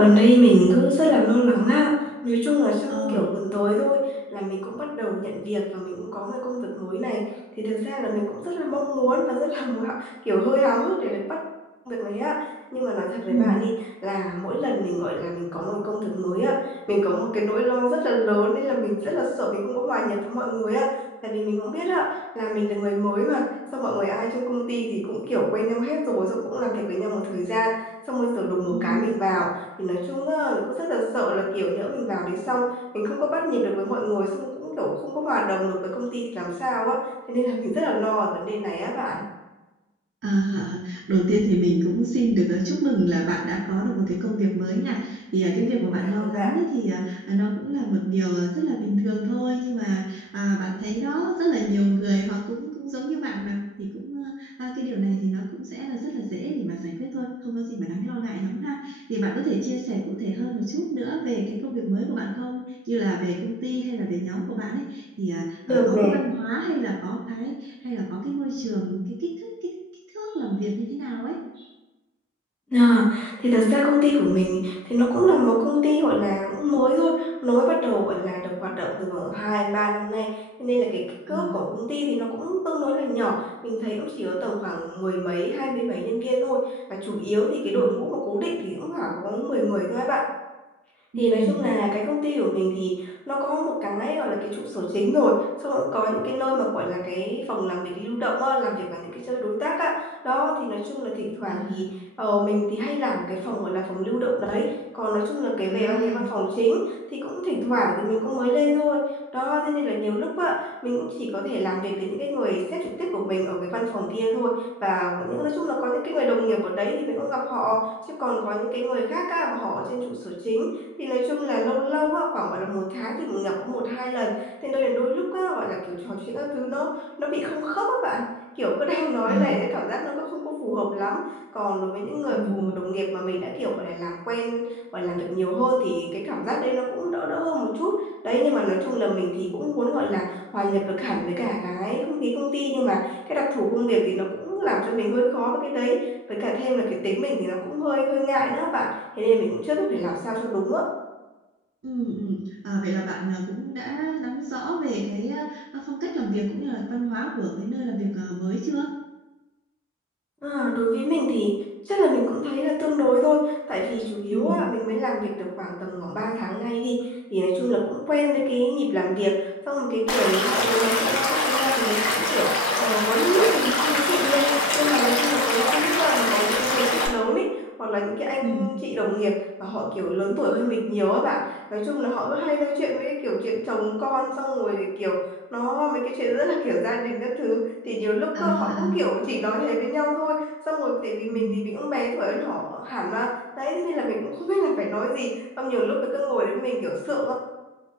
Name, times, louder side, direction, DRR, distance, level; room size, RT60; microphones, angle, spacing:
voice 1, 0.0-7.2 7.6-11.4 11.9-13.7 14.0-23.4 23.7-29.5 29.8-32.6 32.9-37.0 37.3-39.3 45.8-45.9 46.2-46.5 65.7-66.2 72.7-81.0 81.3-90.2 91.2-95.3 95.6-101.9 102.2-104.6 104.9-109.0 109.3-110.6 110.8-117.8 118.2-120.7 121.0-128.2 128.6-131.2 131.5-134.7 134.9-137.9 138.2-146.0 146.3-148.9 149.2-150.8 160.4-161.5 161.9-172.5 172.8-177.5 177.8-179.3 179.6-185.2 185.5-193.3 193.6-197.3, equal, 5° left, -5 dB, 0.6 m, -24 dB
voice 2, 2.9-3.3 8.0-8.3 13.3-13.6 28.7-29.2 40.2-69.7 70.1-71.6 81.3-81.6 87.7-87.9 91.1-91.6 101.5-101.9 105.7-106.3 129.3-129.6 132.3-132.8 151.8-152.4 152.6-158.9 164.3-164.6 178.4-178.7 188.3-188.9 191.3-191.6, right 2 dB, 60° right, -2 dB, 0.4 m, -26 dB
Stream / Liquid, 170.1-177.1, left 1 dB, 90° left, 0.5 m, -23 dB
2.7 x 2.5 x 2.7 m, 1.0 s
head